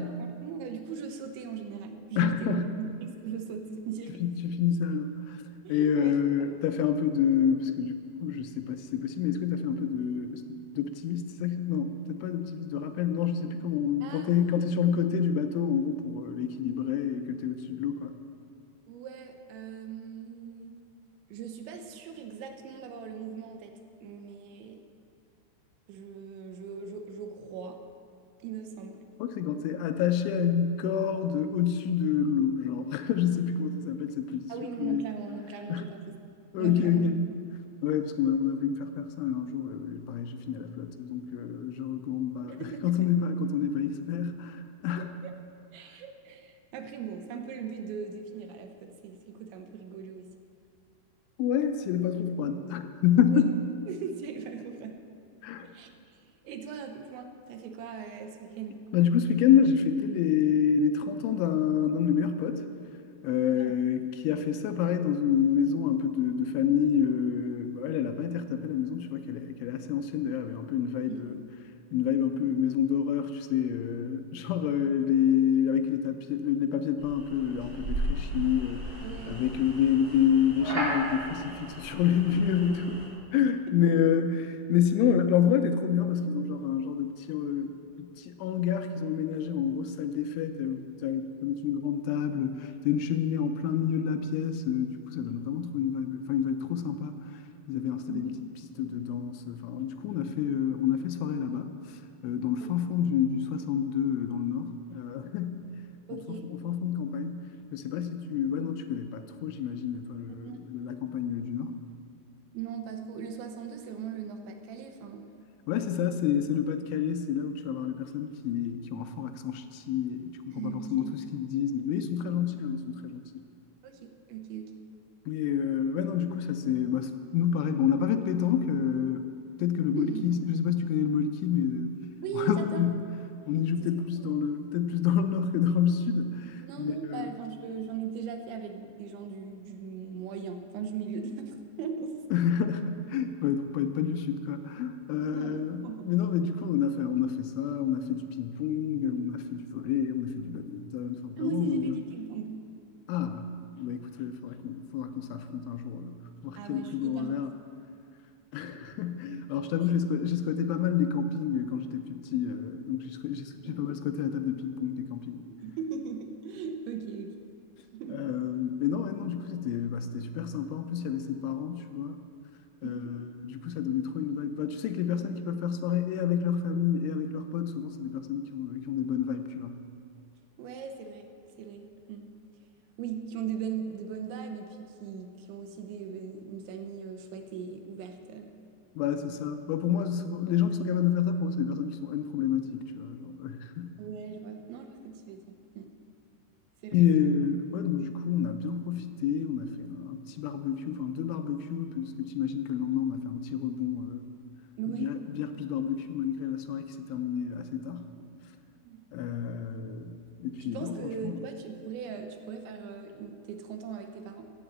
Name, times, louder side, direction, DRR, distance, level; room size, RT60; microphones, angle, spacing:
voice 1, 0.0-4.3 5.6-6.5 14.0-14.3 18.9-20.8 21.3-23.7 24.0-24.8 25.9-27.8 28.4-29.0 34.5-36.2 36.6-37.1 42.5-43.1 45.0-45.3 45.7-50.3 53.3-53.5 53.9-55.0 55.6-58.8 63.5-63.7 71.1-71.2 79.0-79.4 98.0-98.2 102.6-102.7 106.1-106.5 110.4-110.6 110.9-111.0 112.5-115.3 120.5-121.2 123.8-124.8 130.0-130.3 132.2-132.9 133.8-134.3 136.6-142.2 145.3-146.1 151.4-152.6 156.6-157.5 159.8-159.9 163.6-163.9 165.4-167.3 167.9-168.3 172.8-173.1 180.6-181.3 181.6-182.3 183.0-188.5 194.0-195.9 196.8-197.1 204.8-205.2 208.2-208.3 208.8-209.0 210.6-214.5, right 6 dB, 80° right, 6 dB, 3.2 m, -39 dB
voice 2, 2.2-2.7 4.2-5.4 5.7-18.1 29.2-34.5 34.8-35.0 35.7-35.9 36.5-37.2 37.8-45.1 51.4-53.5 55.4-55.7 58.9-62.6 63.2-71.4 71.9-83.0 83.3-97.1 97.7-98.3 98.8-101.7 102.2-105.6 106.3-107.4 107.7-111.7 115.7-121.0 121.3-123.4 125.3-129.2 129.6-132.0 132.3-133.0 133.5-137.3 142.3-152.0 153.1-153.5 153.8-157.5 158.5-165.5 168.1-172.2 172.8-179.8 189.0-194.0 196.9-204.2 205.0-208.1 209.1-211.4, left 8 dB, 85° left, 8 dB, 3.1 m, -28 dB
sound 1, 77.0-83.1, right 1 dB, 25° right, 3.8 m, -35 dB
16.0 x 7.7 x 7.5 m, 2.5 s
omnidirectional pair, 5.5 m